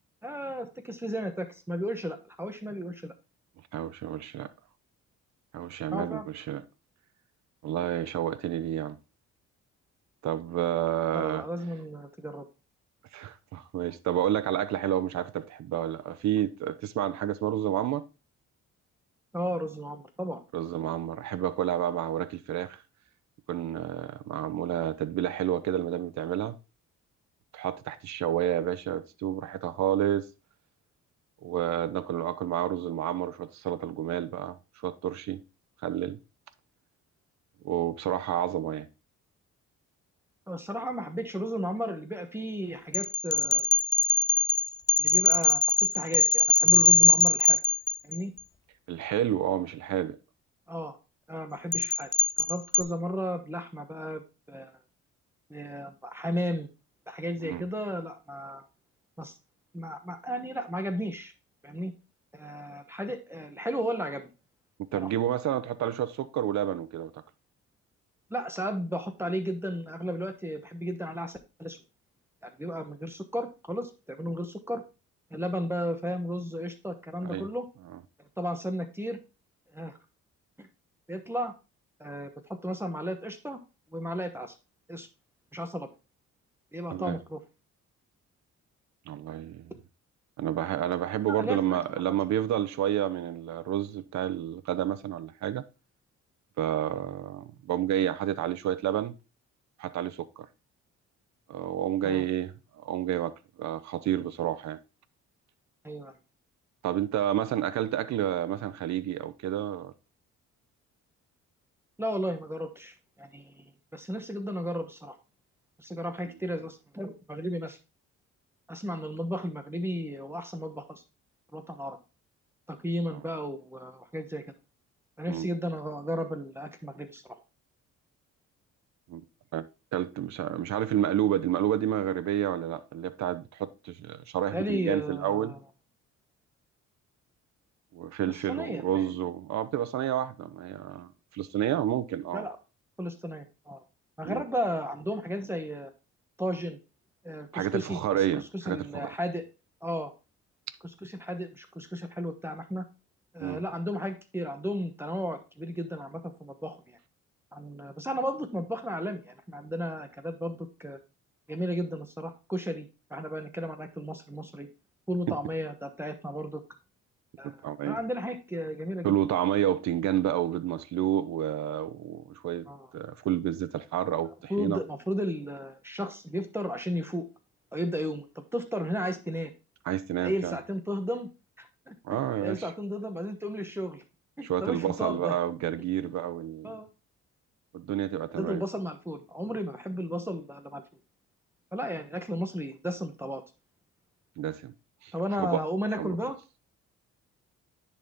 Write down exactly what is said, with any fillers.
اه افتكس في زي ما تاكس، ما بيقولش لا، الحواوشي ما بيقولش لا. الحواوشي ما يقولش لا. الحواوشي اه عماد ما فعلا. يقولش لا. والله شوقتني ليه يعني. طب لا لا لا، آه، لازم تجربه. ماشي. طب اقول لك على اكله حلوه، مش عارف انت بتحبها ولا لا. في تسمع عن حاجه اسمها رز معمر؟ اه رز معمر طبعا. رز معمر احب اكلها بقى مع وراك الفراخ، يكون آه، معموله تتبيله حلوه كده المدام بتعملها، تحط تحت الشوايه يا باشا تستوي براحتها خالص، وناكل اكل معاه رز المعمر وشويه السلطه الجمال بقى، شويه ترشي مخلل، وبصراحه عظمه يعني. أنا الصراحه ما حبيتش الرز المعمر اللي بيبقى فيه حاجات، اللي بيبقى محطوط فيه حاجات، يعني انا بحب الرز المعمر الحادق، فاهمني؟ الحلو اه مش الحادق. اه انا ما بحبش الحادق. جربت كذا مره بلحمه بقى، ب- ب- حمام، بحاجات زي مم. كده، لا ما ما ما ما- يعني لا ما عجبنيش، فاهمني؟ آه الحادق، آه، الحلو هو اللي عجبني انت بتجيبه صراحه. مثلا تحط عليه شويه سكر ولبن وكده وتاكله؟ لا ساعات بحط عليه جدا، اغلب الوقت بحب جدا عليه عسل اسود، يعني بيبقى من غير سكر خالص، بتعمله من غير سكر، لبن بقى فاهم، رز قشطه الكلام ده ايوه كله، اه. طبعا سمنه كتير، آه، بيطلع، آه، بتحط مثلا معلقه قشطه ومعلقه عسل اسود، مش عسل ابيض، بيبقى طعمه والله. خرافي. والله انا بح... انا بحبه انا برضو ليا في لما الاكل لما عامه. بيفضل شويه من الرز بتاع الغدا مثلا ولا حاجه، ب... بقوم جاي حاطط عليه شويه لبن، وحاطط عليه سكر، آه، واقوم جاي اه ايه اقوم جاي واكله، آه، خطير بصراحه يعني. ايوه. طب انت مثلا اكلت اكل مثلا خليجي او كده؟ لا والله ما جربتش يعني، بس نفسي جدا اجرب الصراحه، نفسي اجرب حاجات كتير زي مثلا مغربي مثلا. اسمع ان المطبخ المغربي هو احسن مطبخ اصلا في الوطن العربي، تقييما اه. بقى وحاجات زي كده. انا نفسي مم. جدا اجرب الاكل المغربي الصراحه. مم. اكلت مش ع- مش عارف المقلوبه دي، المقلوبه دي مغربيه ولا لا؟ اللي هي بتاعت بتحط ش- شرايح بالي بتنجان في الاول آه، وفلفل فلسطينيه ورز بتهيألي. و... اه بتبقى صينيه واحده، ما هي فلسطينيه ممكن لا اه. لا، فلسطينيه اه. مم. المغرب بقى عندهم حاجات زي آه، طاجن، آه، الحاجات كسكسي، بس الفخاريه، الكسكسي الحاجات الفخاريه. الحادق. اه الكسكسي الحادق مش الكسكسي الحلو بتاعنا احنا. آه لا، عندهم حاجات كتير، عندهم تنوع كبير جدا عامه في مطبخهم يعني. عن بس احنا برضك مطبخنا عالمي، يعني احنا عندنا اكلات برضك آه، جميله جدا الصراحه. كشري، احنا بقى نتكلم عن الاكل المصري المصري، فول وطعميه ده بتاعتنا برضك. آه لا طعمية. عندنا حاجات جميله فول جدا. وطعمية وبتنجان بقى وبيض مسلوق و- وشوية اه فول بالزيت الحار أو المفروض الطحينة. المفروض ال- الشخص بيفطر عشان يفوق او يبدا يومه، انت بتفطر هنا عايز تنام، عايز تنام تقيل فعلا. ساعتين تهضم، اه يا تقيل باشا. ساعتين تهضم بعدين تقوم للشغل. شوية ده مش البصل فطار بقى ده. والجرجير بقى وال... اه والدنيا تبقى زيت تمام. البصل مع الفول، عمري ما بحب البصل الا مع الفول. فلا يعني الاكل المصري دسم الطبات. دسم. طب انا طب هقوم انا اكل بقى. خلاص.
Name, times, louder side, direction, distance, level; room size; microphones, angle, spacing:
voice 1, 0.2-3.1 5.9-6.3 11.1-12.4 19.3-20.4 40.5-43.7 45.0-45.6 45.9-47.6 48.0-48.3 50.7-51.0 51.3-52.1 52.5-54.7 55.5-56.7 57.1-58.7 59.2-59.3 59.7-61.3 61.6-61.9 62.3-64.3 65.0-65.1 68.3-71.8 72.4-74.8 75.3-77.6 78.4-79.2 79.7-80.0 80.6-80.7 81.1-81.5 82.0-82.3 82.6-83.6 83.9-84.5 84.9-85.1 85.5-85.9 86.7-87.4 91.3-91.8 102.0-102.2 105.8-106.1 112.0-113.6 113.9-115.1 115.8-117.8 118.7-121.0 121.5-122.0 122.7-124.4 125.2-127.4 134.5-135.6 138.3-139.1 142.3-142.6 143.0-143.8 144.2-145.9 146.4-146.8 147.2-149.4 149.8-150.1 151.0-152.9 153.3-157.0 157.5-161.0 161.5-164.7 165.1-166.6 167.4-167.6 167.8-169.1 172.7-172.9 174.5-177.3 177.7-179.5 180.2-181.3 181.6-184.0 184.4-185.4 186.6-186.9 188.4-190.8 191.7-193.4 195.1-196.4, equal, 10° right, 1.0 m, -34 dB
voice 2, 3.7-4.5 5.5-6.6 7.6-9.0 10.2-11.5 13.1-18.0 20.5-22.8 23.5-26.6 27.5-30.3 31.4-34.6 34.8-35.4 35.8-36.2 37.6-38.9 48.9-50.2 57.4-57.6 64.9-67.2 77.2-77.4 86.9-87.2 89.1-89.7 90.4-95.6 96.6-99.1 99.8-100.5 101.5-102.5 102.8-103.3 103.6-104.8 106.8-109.9 123.1-123.2 125.3-125.5 129.1-129.2 129.5-129.6 129.9-135.5 137.9-142.5 144.2-144.4 147.5-149.1 153.4-153.6 167.6-168.0 169.0-172.7 172.9-174.8 179.9-180.6 182.0-182.7 184.4-186.7 187.7-188.6 194.4-194.7 195.0-195.1 195.4-195.6 196.0-196.1, right 11 dB, 65° right, 0.7 m, -30 dB
sound 1, 42.9-48.4 51.7-52.8, left 3 dB, 15° left, 0.4 m, -22 dB
9.9 x 4.2 x 3.5 m
cardioid pair, 90°, 30 cm